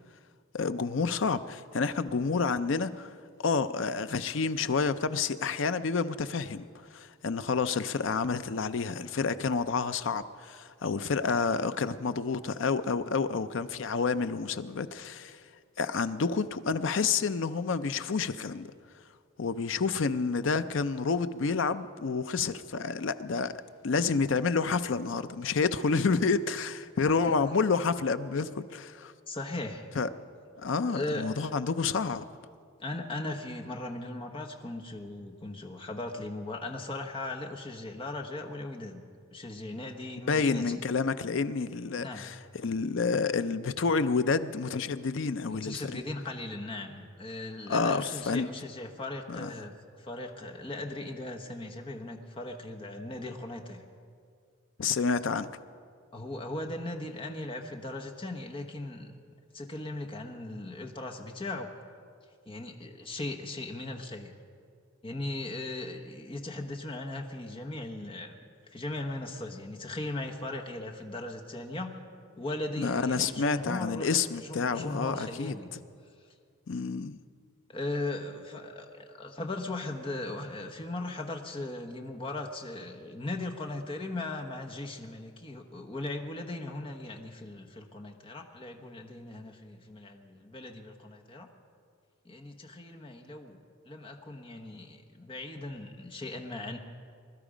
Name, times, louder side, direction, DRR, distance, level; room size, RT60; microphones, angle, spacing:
voice 1, 0.5-3.1 3.4-6.6 6.9-15.4 15.8-18.7 19.4-23.5 23.8-29.1 30.0-30.1 30.6-32.2 40.3-46.0 47.7-48.5 49.3-49.5 54.8-55.5 72.8-75.8 76.7-77.2, left 4 dB, 65° left, 12 dB, 0.5 m, -29 dB
voice 2, 29.3-29.9 30.9-31.2 32.8-39.0 39.3-40.6 42.0-42.3 45.5-53.8 56.1-59.1 59.5-61.7 62.5-64.3 65.0-68.4 68.7-72.0 72.4-75.7 77.7-91.5 92.2-93.6 93.9-96.8, left 2 dB, 25° left, 2 dB, 1.1 m, -38 dB
21.0 x 12.0 x 5.0 m, 2.2 s
head